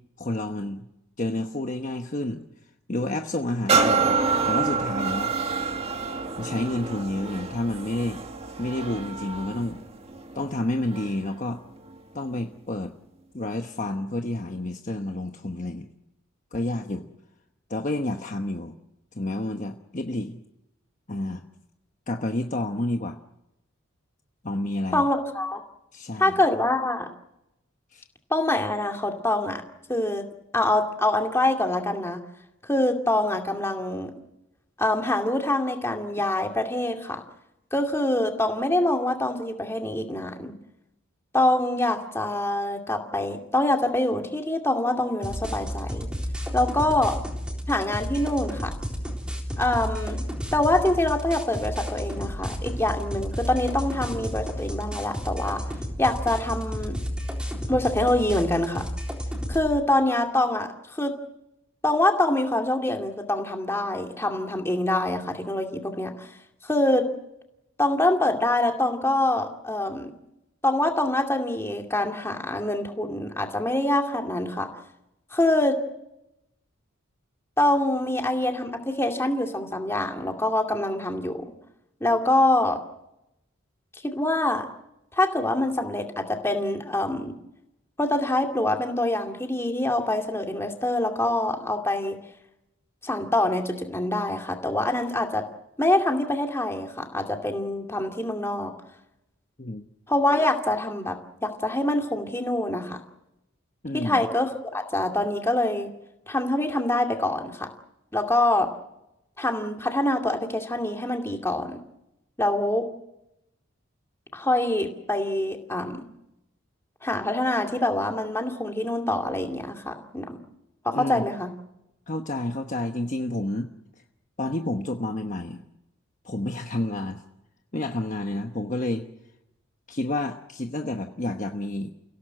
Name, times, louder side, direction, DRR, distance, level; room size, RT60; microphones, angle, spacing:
voice 1, 0.2-0.8 1.2-2.5 2.9-4.2 4.4-5.3 6.4-8.2 8.6-9.8 10.3-11.6 12.1-12.9 13.3-15.9 16.5-17.1 17.7-18.7 19.1-20.4 21.1-21.4 22.1-23.2 24.4-25.0 25.9-26.4 27.9-28.0 99.6-99.9 103.8-104.2 120.9-121.2 122.1-123.7 124.4-125.6 126.2-127.2 127.7-129.1 129.9-131.9, left 1 dB, 35° left, 5 dB, 1.1 m, -29 dB
sound 1, 3.7-11.3 11.9-12.0, right 4 dB, 30° right, 1.8 m, -27 dB
voice 2, 24.9-25.6 26.2-27.1 28.3-29.6 29.9-30.2 30.5-32.2 32.6-34.1 34.8-37.2 37.7-40.5 41.3-46.1 46.5-47.2 47.7-48.7 49.6-50.3 50.5-55.6 56.0-57.0 57.7-58.8 59.5-61.1 61.8-66.3 66.6-67.1 67.8-70.1 70.6-74.7 75.3-75.8 77.6-81.5 82.0-82.8 84.0-84.7 85.1-87.3 88.0-92.2 93.0-95.4 95.8-98.7 100.1-103.0 103.9-105.9 106.3-107.7 108.1-108.7 109.4-111.8 112.4-112.9 114.3-116.1 117.0-120.4 120.8-121.5, left 1 dB, 10° left, 3 dB, 2.3 m, -25 dB
sound 2, 45.2-59.6, equal, 5° right, 3.8 m, -32 dB
30.0 x 17.0 x 7.7 m, 0.89 s
head